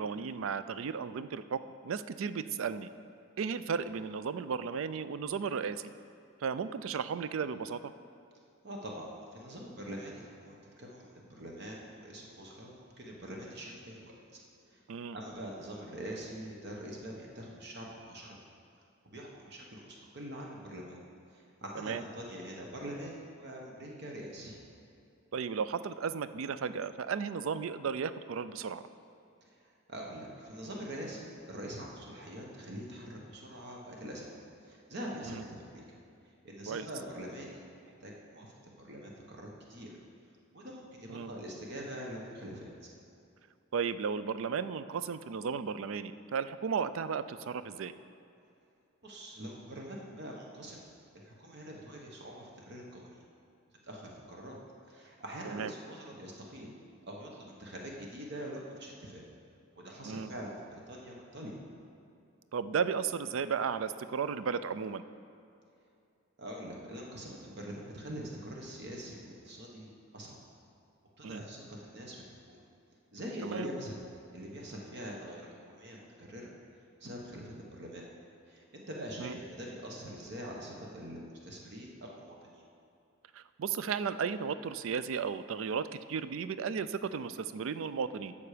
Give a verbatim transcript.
القوانين مع تغيير أنظمة الحكم، ناس كتير بتسألني إيه الفرق بين النظام البرلماني والنظام الرئاسي؟ فممكن تشرحهم لي كده ببساطة؟ آه طبعًا، النظام البرلماني هو بتتكوّن من البرلمان ورئيس الوزراء وممكن يبقى الرئاسي الشفاف والأحزاب، أمّا إمم، بقى النظام الرئاسي ده الرئيس بقى بينتخبه الشعب مباشرةً وبيحكم بشكل مستقل عن البرلمان، عندنا تمام. بريطانيا هنا برلماني وأمريكا رئاسي. طيب لو حصلت أزمة كبيرة فجأة، فأنهي نظام يقدر ياخد قرار بسرعة؟ أقول لك، في النظام الرئاسي الرئيس عنده صلاحيات تخلّيه يتحرك بسرعة وقت الأزمات، زي ما بيحصل إمم، كده في أمريكا. النظام بقى كويس. البرلماني محتاج موافقة البرلمان في قرارات كتير، وده ممكن يبطئ إمم. الاستجابة لو في خلافات. طيب لو البرلمان منقسم في النظام البرلماني، فالحكومة وقتها بقى بتتصرف إزاي؟ بُص، لو البرلمان بقى منقسم، الحكومة هنا بتواجه صعوبة في تمرير القوانين وتتأخر في القرارات. أحيانًا تمام. رئيس الوزراء بيستقيل أو يطلب انتخابات جديدة لو ما فيش اتفاق، وده حصل إمم. فعلًا في بريطانيا وإيطاليا. طب ده بيأثّر إزاي بقى على استقرار البلد عمومًا؟ أقول لك، الانقسامات في البرلمان بتخلي الاستقرار السياسي والاقتصادي أصعب، إمم. وبتضعف ثقة الناس في الحكومة، زي إيطاليا تمام. مثلًا اللي بيحصل فيها تغيرات حكومية متكررة بسبب خلافات البرلمان. أنت بقى إمم. شايف إن ده بيأثر إزاي على ثقة المستثمرين أو المواطنين؟ بُص فعلًا أي توتر سياسي أو تغيرات كتير دي بتقلل ثقة المستثمرين والمواطنين.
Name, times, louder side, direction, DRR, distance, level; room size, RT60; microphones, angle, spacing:
voice 1, 0.0-2.9 3.4-5.9 6.4-7.9 14.9-15.2 21.8-22.0 25.3-28.8 35.3-35.4 36.7-36.9 41.1-41.3 43.7-48.0 55.5-55.7 60.0-60.3 62.5-65.0 71.2-71.4 73.4-73.7 79.2-79.3 83.3-88.3, right 6 dB, 75° right, 13 dB, 0.4 m, -34 dB
voice 2, 8.6-14.8 15.1-18.4 19.0-21.0 21.3-24.6 29.4-36.0 36.4-39.9 40.5-42.7 49.0-50.8 51.1-53.2 53.8-54.6 54.9-56.7 57.0-59.2 59.8-61.6 66.4-70.4 71.2-72.6 73.1-74.0 74.3-76.5 77.0-78.1 78.4-82.7, equal, 55° right, -1 dB, 1.2 m, -44 dB
11.5 x 7.1 x 5.0 m, 2.5 s
head